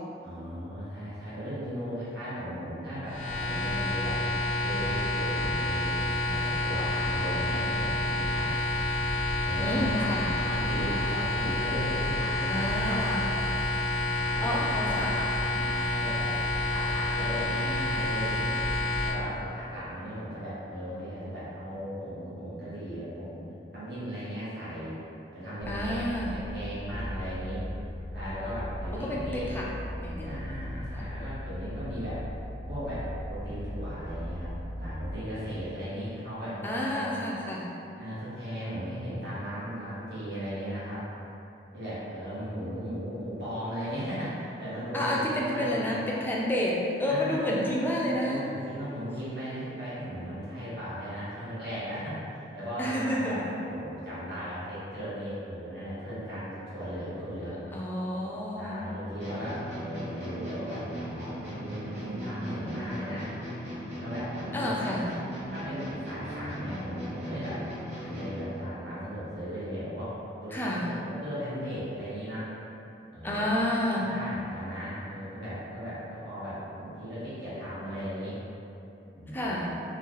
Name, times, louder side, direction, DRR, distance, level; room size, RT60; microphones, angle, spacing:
voice 1, 0.2-4.2 4.6-5.9 6.2-8.6 9.4-13.5 14.2-16.4 16.7-18.5 19.0-23.5 23.7-24.9 25.3-27.6 28.1-29.7 30.2-32.2 32.7-37.1 37.9-41.1 41.7-46.0 47.0-57.7 58.5-63.3 63.9-64.9 65.5-67.6 68.0-72.5 73.1-73.5 73.7-78.4 79.1-79.6, equal, 70° right, -11 dB, 1.3 m, -37 dB
sound 1, 3.0-19.1, left 2 dB, 10° right, 0.8 m, -29 dB
voice 2, 9.6-10.2 12.5-13.2 14.4-15.2 25.7-26.4 28.9-29.7 30.0-30.4 31.0-31.1 36.6-37.7 44.9-48.4 52.8-53.5 57.7-58.8 64.5-65.1 70.5-70.9 73.2-74.1 79.3-79.7, left 1 dB, 10° left, -4 dB, 0.3 m, -30 dB
sound 2, 25.6-35.2, equal, 90° right, 0.7 m, -38 dB
sound 3, 59.2-68.6, equal, 40° right, 1.3 m, -38 dB
3.2 x 2.3 x 3.7 m, 2.8 s
head